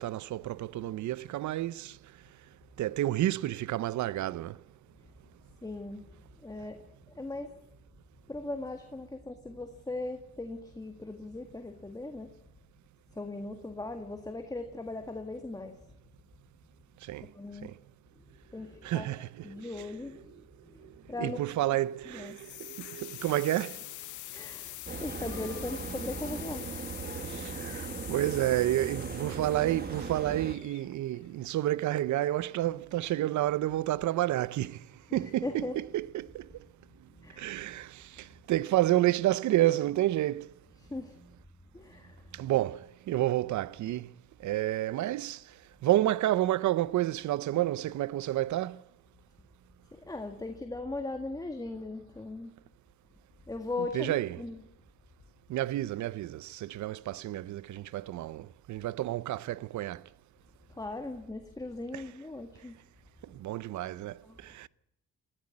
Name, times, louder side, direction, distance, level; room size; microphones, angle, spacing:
voice 1, 0.0-2.0 2.8-4.6 17.0-17.3 17.6-17.7 18.8-19.7 20.8-20.9 21.2-23.9 27.2-34.9 35.1-36.5 37.4-40.5 42.3-44.1 44.4-45.4 45.8-48.8 53.9-54.4 55.5-60.0 61.9-62.0 63.3-64.7, right 14 dB, 70° right, 0.7 m, -30 dB
voice 2, 5.6-7.6 8.3-12.4 13.1-15.9 17.3-17.7 18.1-18.2 18.5-19.1 19.4-21.4 22.1-22.4 24.3-26.9 35.1-35.7 36.8-37.6 40.8-41.4 41.7-42.4 49.9-52.5 53.5-54.6 60.7-62.8 64.2-64.5, left 2 dB, 10° left, 1.8 m, -39 dB
sound 1, 22.3-31.1, left 15 dB, 75° left, 0.8 m, -45 dB
sound 2, 24.9-30.6, right 4 dB, 30° right, 1.8 m, -39 dB
21.0 x 14.5 x 8.7 m
cardioid pair, 90°, 30 cm